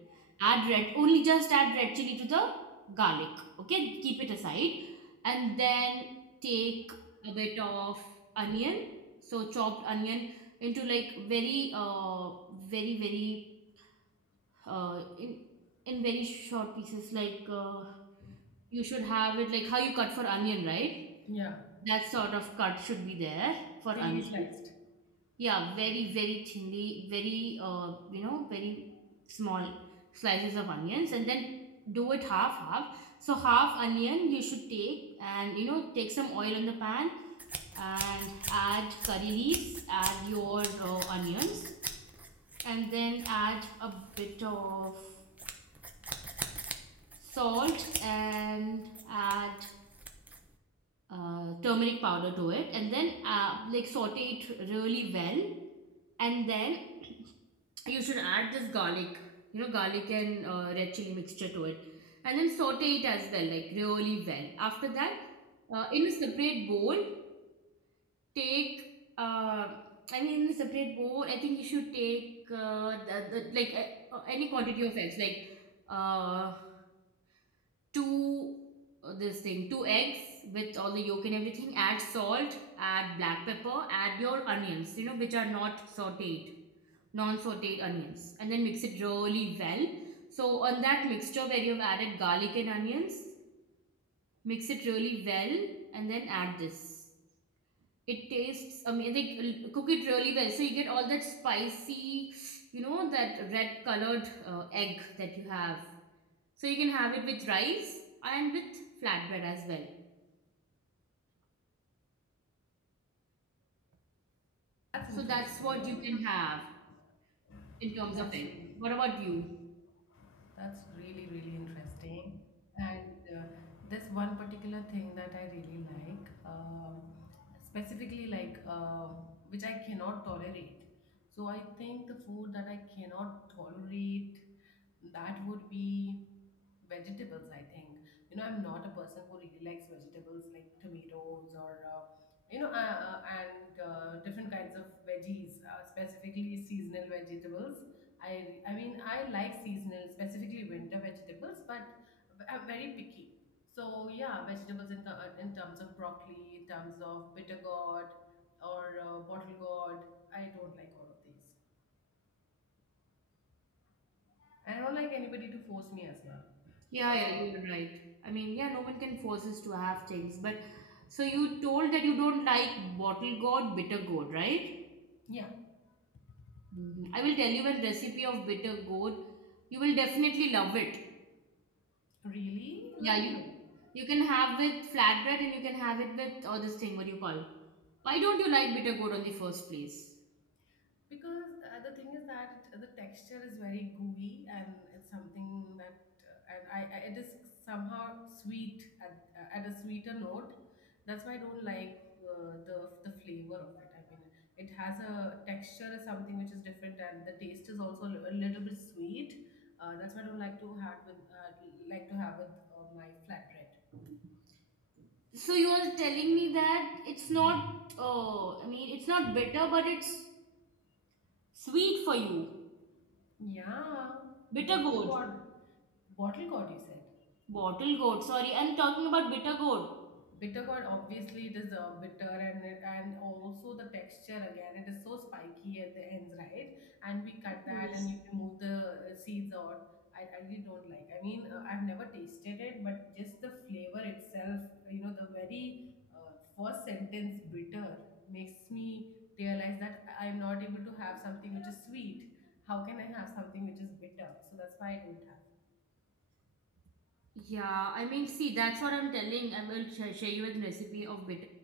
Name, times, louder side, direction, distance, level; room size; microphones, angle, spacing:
voice 1, 0.4-2.5 2.9-3.3 3.6-4.9 5.2-6.1 6.4-6.8 7.2-8.8 9.2-13.4 14.6-15.4 15.9-17.9 18.7-21.0 21.8-24.2 25.4-28.8 29.3-29.7 30.1-31.5 31.9-37.1 37.8-41.7 42.6-45.1 47.2-49.7 51.1-55.5 56.2-57.1 57.9-65.2 65.7-67.1 68.4-68.7 69.2-69.8 70.1-75.5 75.9-76.6 77.9-78.5 79.0-86.4 87.1-89.9 90.3-93.2 94.4-96.7 98.1-105.8 106.6-107.9 108.2-108.7 109.0-109.9 115.2-116.6 117.8-118.5 118.8-119.5 166.9-167.9 168.2-174.6 176.7-179.2 179.7-180.9 183.0-183.3 183.9-187.5 188.0-190.0 213.9-214.2 215.3-217.6 218.0-220.2 221.6-222.5 224.5-225.1 227.5-229.9 237.7-238.0 257.4-261.4, right 5 dB, 85° right, 0.4 m, -32 dB
voice 2, 18.2-18.5 21.3-21.7 23.9-24.7 28.9-29.0 114.9-116.6 116.9-117.0 117.5-118.9 119.3-119.4 120.1-122.4 122.7-130.8 131.4-134.7 135.0-136.2 136.8-142.1 142.5-147.8 148.2-152.0 152.3-153.3 153.8-158.2 158.6-161.4 164.4-166.5 167.0-167.5 171.3-171.4 175.3-175.7 176.5-176.6 176.8-176.9 182.2-183.5 183.8-184.0 191.1-196.0 196.2-204.3 204.6-209.4 209.8-213.7 217.3-217.6 219.2-219.4 223.4-225.4 226.1-227.1 230.3-239.8 240.1-245.8 246.1-248.0 248.3-249.1 249.4-252.3 252.7-255.4, left 3 dB, 60° left, 0.5 m, -42 dB
sound 1, 37.4-50.5, right 3 dB, 5° right, 0.4 m, -42 dB
11.5 x 4.3 x 2.4 m
head